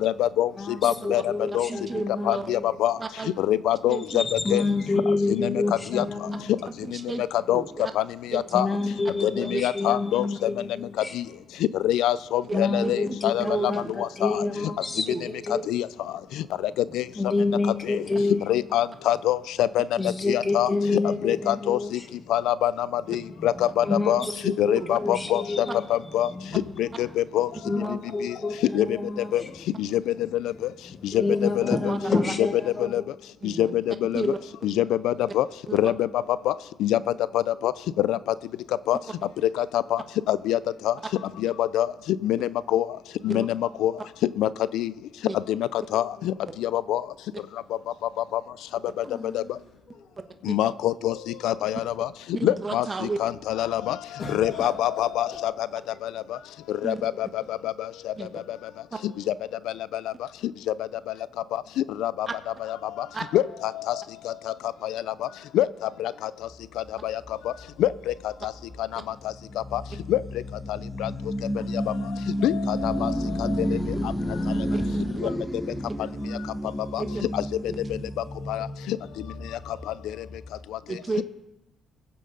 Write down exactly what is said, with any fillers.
Rebado Zibambera Bedo Zibika Pandia Baba Rebado Zabede Azineme Kadiata Azineme Kados Kapanimiata Adenimiata Dos Semeneme Kadi Rea Sompelele Sadamela Manuata Azimineme Kadiata Regade Samenakate Reantado Shebenemekiata Abrekato Siki Palabanamadi Brakabanaba Rebabombo Shepapamba Brekebebo Sibibi Yebebebe Jebedebelebe, Jebedebelebe, Jebedebelebe, Jebedebelebe, Jebebadapa, Rebebaba, Yapadapa, Rapatibikapa, Abrekatapa, Abiatata, Abiabada, Menemako, Menemako, Makadi, Ademakata, Adiababa, Rabababa, Sababadabadaba. Makoto sika bayaraba, masikanta lalaba, rebaba baba shababa balaba, rebaba baba baba shababa baba, jabada balaba, jabada balakapa, rababa baba baba, kata sika taka bayalaba, kabrakata sika dabaya kapa, brekata sika namata sika pa, brekata libranto kebelia baba, brekata masika telebe abrata lebe, rebebe kapani miya kapa baba, azebede beleba kopara, adimine ya kapa derebe katwate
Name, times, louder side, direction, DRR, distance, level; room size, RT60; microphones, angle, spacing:
voice 1, 0.0-0.5 0.8-1.7 2.3-3.0 3.4-4.2 4.5-4.6 5.3-5.6 5.9-6.0 7.5-7.6 8.0-8.1 8.3-8.7 9.2-10.5 11.1-11.2 11.8-13.4 14.0-14.4 15.7-15.9 16.6-17.0 17.9-18.0 18.5-19.8 20.3-20.7 21.2-21.8 22.3-24.2 24.6-26.3 26.8-27.5 28.2-28.3 28.7-29.0 29.3-29.4 29.8-30.1 30.4-30.5 31.1-31.8 32.4-32.5 32.8-33.0 33.4-34.2 34.6-35.5 35.7-36.1 36.5-36.6 36.8-37.0 37.3-37.7 38.0-38.2 38.9-39.0 39.6-40.0 40.3-40.6 40.8-40.9 41.4-41.9 42.2-42.8 43.2-43.9 44.4-44.9 45.5-47.0 49.3-49.4 50.5-51.1 51.4-52.1 52.4-52.9 53.2-54.0 54.3-55.7 56.0-56.1 56.8-57.7 58.1-58.2 61.5-61.6 62.0-62.3 62.6-63.1 63.3-64.3 64.8-65.0 65.5-65.7 66.0-66.1 67.0-67.2 67.8-68.1 68.4-68.5 69.7-69.8 70.1-70.2 71.0-71.1 72.4-73.1 73.4-73.5 75.2-75.3 76.9-77.0 77.3-77.4 78.5-79.0, left 12 dB, 85° left, 18 dB, 0.4 m, -25 dB
voice 2, 0.6-2.6 4.2-6.5 8.5-11.1 12.5-15.6 17.1-18.4 20.0-22.1 23.1-26.6 27.6-29.5 30.9-33.0, left 3 dB, 25° left, 5 dB, 1.7 m, -28 dB
voice 3, 1.7-2.4 3.0-3.3 3.9-4.3 5.4-5.7 7.1-7.2 7.5-7.7 8.3-8.9 9.4-9.6 12.5-12.9 13.4-13.8 15.1-15.2 21.3-21.4 24.7-24.9 25.7-25.8 31.9-32.3 33.4-33.7 34.1-34.4 35.7-35.8 43.3-43.5 45.2-45.4 50.5-50.6 52.3-53.2 56.8-57.0 58.2-58.3 58.9-59.0 62.3-62.4 63.1-63.3 73.9-74.0 74.7-74.8 75.2-75.3 77.0-77.2 77.7-77.8 80.9-81.2, right 3 dB, 30° right, 7 dB, 1.2 m, -32 dB
sound 1, 45.9-47.0 49.0-50.5 51.2-51.3 51.6-52.2 54.2-56.1 57.0-57.7, left 3 dB, 55° left, 2.7 m, -44 dB
sound 2, 66.5-80.7, equal, 10° left, 1.1 m, -32 dB
21.0 x 7.6 x 3.9 m, 0.95 s
cardioid pair, 90°, 0 cm